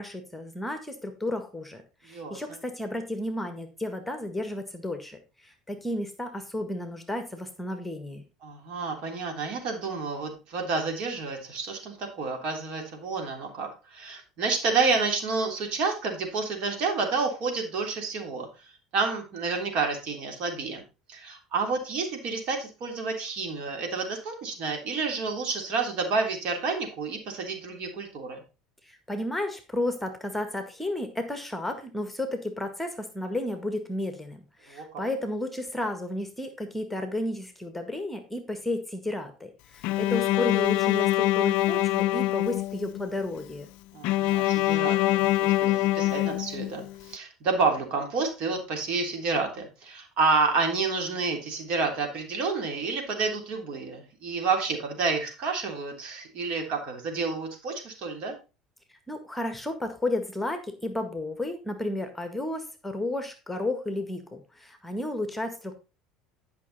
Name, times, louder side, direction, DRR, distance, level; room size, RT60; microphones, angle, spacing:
voice 1, 0.0-8.2 28.8-43.7 59.1-65.7, left 1 dB, 5° left, 7 dB, 1.8 m, -32 dB
voice 2, 2.0-2.6 8.4-20.8 21.1-28.4 34.7-35.0 43.9-58.3, right 4 dB, 50° right, 3 dB, 3.4 m, -29 dB
Bowed string instrument, 39.8-43.0 44.0-47.0, left 15 dB, 55° left, 0.4 m, -24 dB
12.0 x 6.0 x 4.1 m, 0.31 s
figure-of-eight pair, 65°, 2 cm